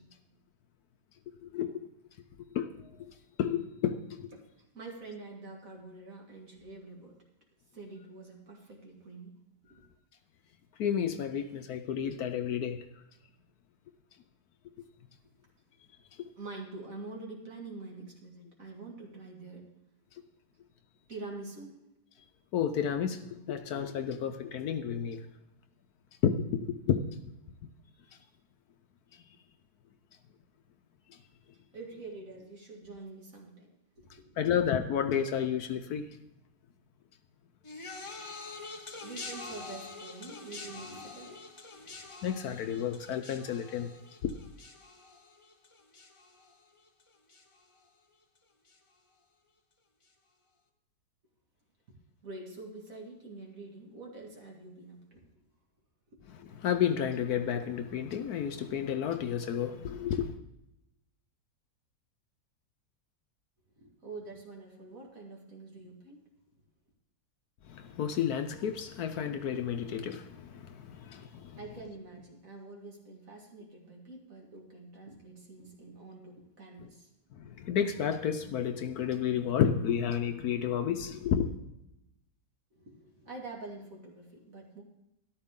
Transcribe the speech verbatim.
My friend had the carbonara and she raved about it. Said it was a perfectly creamy. Creamy is my weakness. I could eat that every day. Mine too. I'm already planning my next visit. I want to try their tiramisu. Oh, tiramisu. That sounds like the perfect ending to a meal. It really does. You should join me sometime. I love that. What days are you usually free? Weekends are best for me, maybe next Saturday. Next Saturday works. I'll pencil it in. Great. So, beside eating and reading, what else have you been up to? I've been trying to get back into painting. I used to paint a lot years ago. Oh, that's wonderful. What kind of things do you paint? Mostly landscapes. I find it very meditative. I can imagine. I've always been fascinated by people who can translate scenes in onto canvas. It takes practice, but it's incredibly rewarding. Do you have any creative hobbies? I dabble in photography, but mo-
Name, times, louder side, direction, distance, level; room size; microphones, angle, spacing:
voice 1, 3.4-4.3 10.8-12.8 22.5-25.2 26.2-27.0 34.4-36.1 42.2-43.9 44.2-44.3 56.6-60.3 67.7-71.6 77.3-81.5, left 8 dB, 70° left, 1.1 m, -31 dB
voice 2, 4.3-7.2 7.7-9.4 9.7-9.9 16.4-19.7 21.1-21.8 31.7-33.7 33.9-34.4 39.0-41.4 41.7-41.9 52.2-55.2 63.8-66.2 71.5-77.1 82.7-84.8, right 3 dB, 50° right, 2.5 m, -46 dB
sound 1, 37.6-47.0 47.3-47.8 48.7-48.8, left 3 dB, 30° left, 0.6 m, -46 dB
13.0 x 12.0 x 3.7 m
omnidirectional pair, 1.8 m